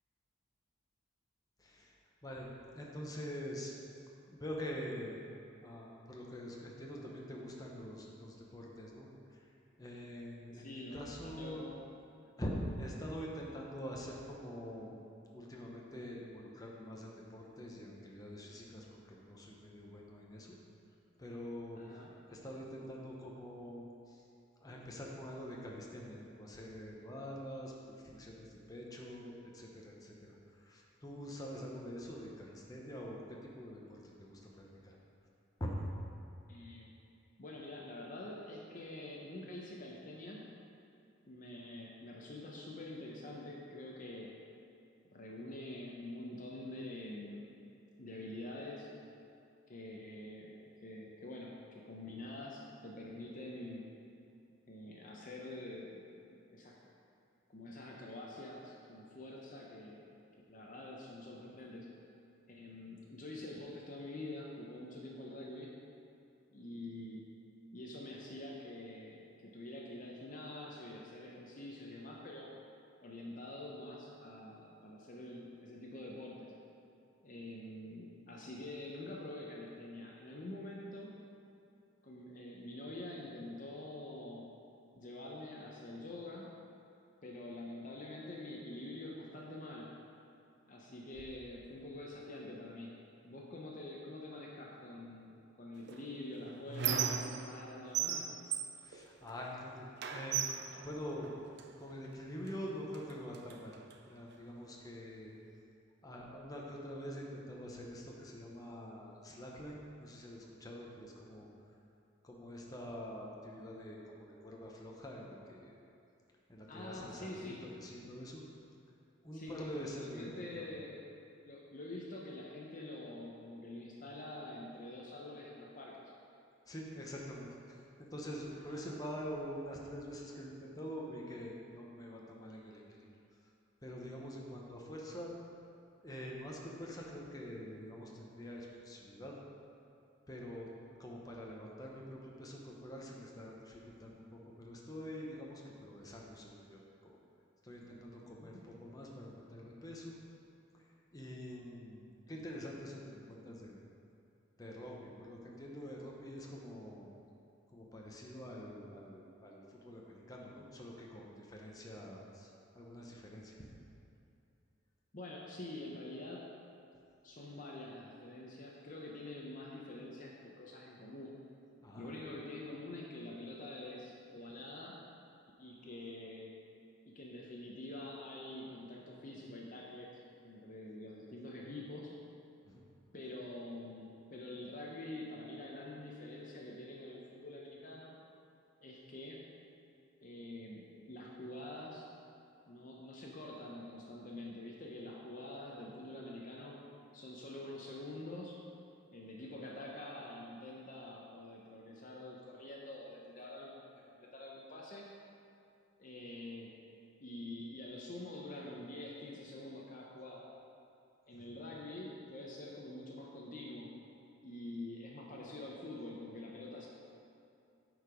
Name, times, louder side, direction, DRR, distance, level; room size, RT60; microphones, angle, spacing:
voice 1, 1.6-2.0 2.2-2.5 2.7-3.7 4.3-5.2 5.6-9.5 9.8-11.6 12.4-12.5 12.8-15.0 15.3-20.6 21.2-24.3 24.6-35.0 35.6-35.8 98.8-100.4 100.8-101.3 101.8-103.7 104.1-105.3 106.0-111.5 112.2-115.7 116.5-118.4 119.2-120.7 126.7-133.1 133.8-135.3 136.0-139.3 140.3-140.7 141.0-147.2 147.6-150.2 150.7-153.8 154.6-157.1 157.7-163.7 171.8-172.1 182.6-182.9 211.3-211.5, equal, 20° left, -2 dB, 0.8 m, -46 dB
voice 2, 10.5-11.8 21.8-22.1 36.5-36.9 37.4-40.5 41.3-44.3 45.1-47.4 48.0-48.9 49.7-53.8 54.7-56.8 57.5-60.1 60.5-61.9 62.5-65.7 66.5-67.2 67.7-72.5 73.0-76.5 77.2-81.1 82.0-84.5 85.0-86.5 87.2-89.9 90.7-92.9 93.2-98.2 116.7-117.6 119.3-121.0 121.4-126.0 128.7-128.9 148.2-148.6 165.1-166.4 167.2-171.4 172.0-175.0 175.6-176.5 177.1-182.1 183.1-188.2 188.8-189.4 190.2-192.1 192.7-196.8 197.1-198.6 199.1-205.1 206.0-206.7 207.2-210.5 211.3-213.9 214.4-216.9, left 1 dB, 40° left, -2 dB, 0.7 m, -46 dB
Squeak, 95.9-97.7 97.9-99.6 100.0-101.7 102.5-102.6 102.9-104.0, right 8 dB, 55° right, 0.4 m, -37 dB
8.7 x 4.7 x 5.0 m, 2.6 s
head